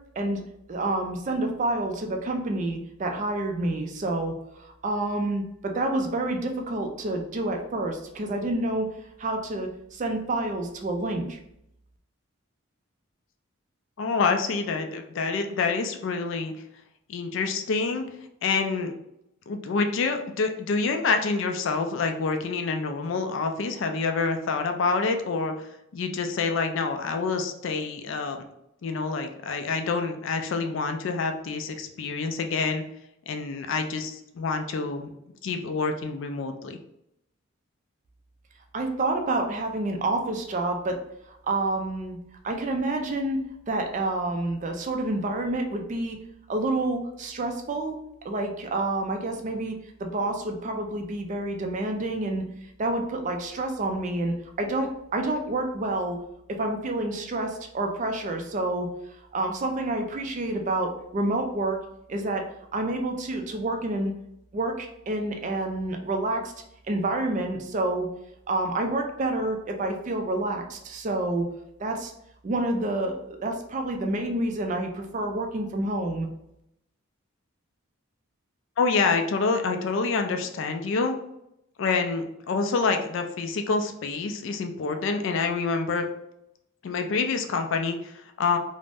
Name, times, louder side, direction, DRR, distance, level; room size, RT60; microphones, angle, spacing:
voice 1, 0.7-8.9 9.2-11.4 38.7-41.0 41.3-42.2 42.4-43.4 43.7-46.2 46.5-48.0 48.2-56.2 56.5-58.9 59.3-61.8 62.1-62.4 62.7-64.1 64.5-66.5 66.9-68.1 68.5-71.4 71.8-72.1 72.4-76.3, right 2 dB, 35° right, 4 dB, 0.3 m, -28 dB
voice 2, 14.0-16.5 17.1-18.0 18.4-18.9 19.5-28.4 28.8-32.8 33.3-35.1 35.4-36.8 78.8-81.1 81.8-86.1 86.8-88.6, left 4 dB, 60° left, 6 dB, 0.3 m, -27 dB
2.5 x 2.0 x 3.3 m, 0.80 s
head